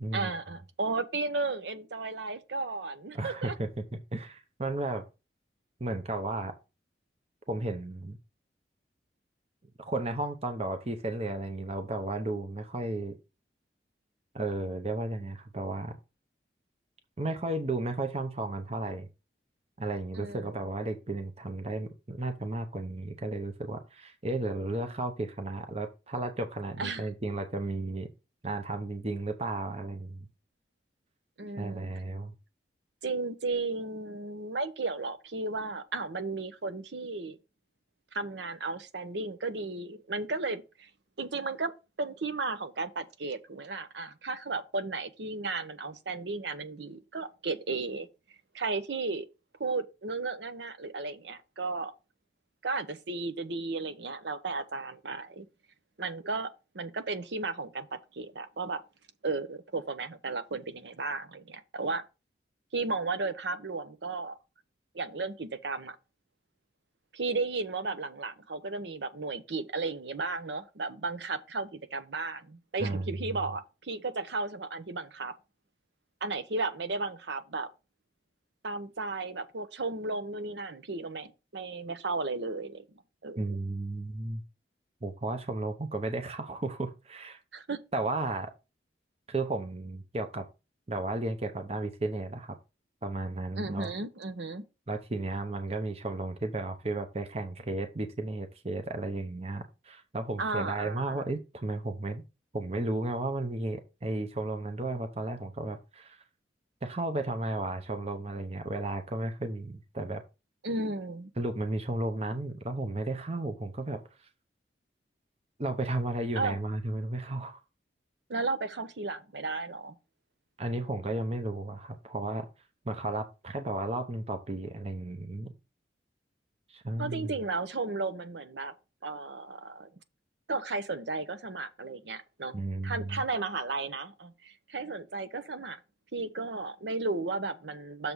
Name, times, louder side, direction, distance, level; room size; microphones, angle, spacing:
voice 1, 0.1-3.5 20.1-20.6 26.8-27.0 31.4-31.9 33.0-37.4 38.1-40.9 41.2-41.7 42.0-48.1 48.5-49.3 49.6-51.9 52.6-55.5 56.0-56.5 56.7-58.8 59.2-62.0 62.7-64.4 64.9-66.0 67.1-75.3 76.2-77.7 78.6-82.8 83.2-83.4 87.5-87.8 93.6-94.6 100.4-101.2 110.6-111.3 116.3-116.6 118.3-120.0 127.0-128.7 129.0-129.9 130.5-135.8 136.1-138.1, right 3 dB, 75° right, 0.8 m, -34 dB
voice 2, 3.1-3.7 4.1-5.0 5.8-6.5 7.5-8.2 9.8-13.2 14.3-16.0 17.2-19.1 19.8-28.1 28.4-30.3 31.6-32.3 72.8-73.1 83.4-84.4 85.0-87.4 87.9-88.5 89.3-90.4 90.9-92.5 93.0-93.9 94.9-102.2 102.5-106.2 106.8-110.2 111.4-114.0 115.6-117.6 120.6-122.5 122.8-125.5 126.7-127.3 132.5-133.2, right 2 dB, 35° right, 0.8 m, -34 dB
6.8 x 3.6 x 6.2 m
head